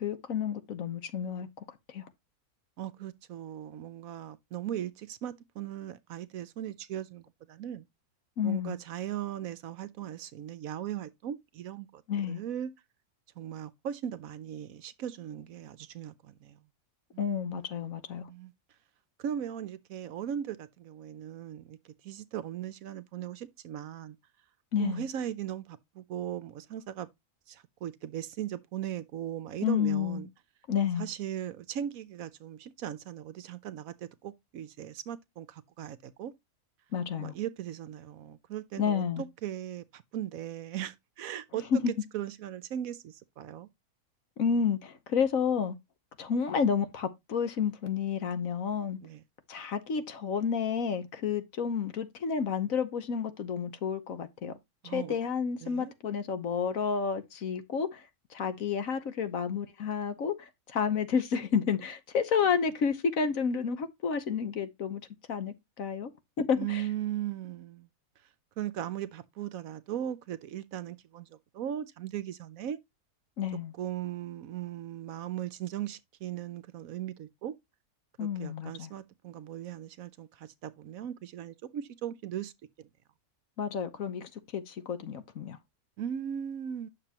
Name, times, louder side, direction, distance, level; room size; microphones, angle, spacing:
voice 1, 0.0-2.1 8.4-8.8 12.1-12.4 17.2-18.3 24.7-25.0 29.6-30.3 30.7-31.1 36.9-37.3 38.8-39.2 41.7-41.9 44.4-45.8 46.2-49.0 49.5-54.5 54.8-65.0 65.3-66.1 66.4-66.8 73.4-73.7 78.2-78.9 83.6-85.6, left 6 dB, 65° left, 1.4 m, -30 dB
voice 2, 2.8-7.9 8.4-12.0 12.3-12.7 13.4-16.6 17.1-17.7 18.3-18.5 19.2-21.8 22.0-24.2 24.8-27.1 27.5-30.3 31.0-36.3 37.2-39.1 39.4-43.7 49.0-49.2 54.8-55.1 55.6-55.9 66.5-67.9 68.6-72.8 73.8-77.5 78.2-82.5 82.8-82.9 86.0-86.9, right 10 dB, 70° right, 1.0 m, -38 dB
9.3 x 6.7 x 2.9 m
omnidirectional pair, 1.6 m